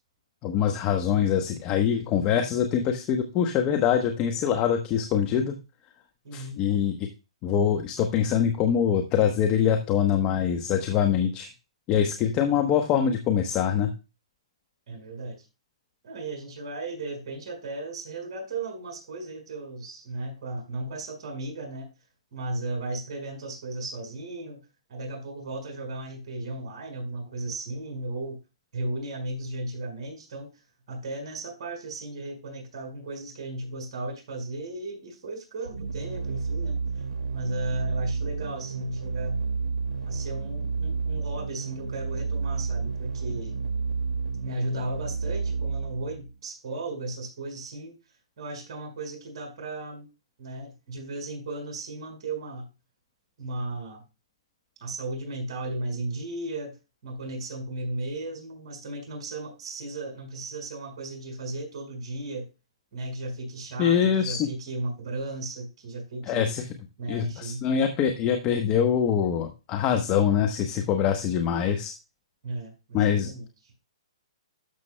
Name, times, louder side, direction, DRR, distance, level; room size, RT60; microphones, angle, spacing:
voice 1, 0.4-5.5 6.3-7.1 7.4-11.5 11.9-13.9 63.8-64.5 66.3-66.6 67.1-71.9 72.9-73.3, left 8 dB, 25° left, 5 dB, 1.0 m, -24 dB
voice 2, 6.2-6.7 14.9-15.4 16.0-21.9 22.3-24.6 24.9-28.4 28.7-30.5 30.9-36.8 37.3-39.4 40.0-43.6 44.4-47.9 48.4-50.1 50.4-52.7 53.4-54.0 54.8-56.8 57.0-62.5 62.9-66.5 67.0-67.6 72.4-73.5, right 2 dB, 50° right, 2 dB, 5.1 m, -35 dB
sound 1, 35.6-46.4, right 4 dB, 75° right, 1.2 m, -31 dB
13.0 x 7.0 x 2.2 m, 0.28 s
hypercardioid pair, 145°, 3 cm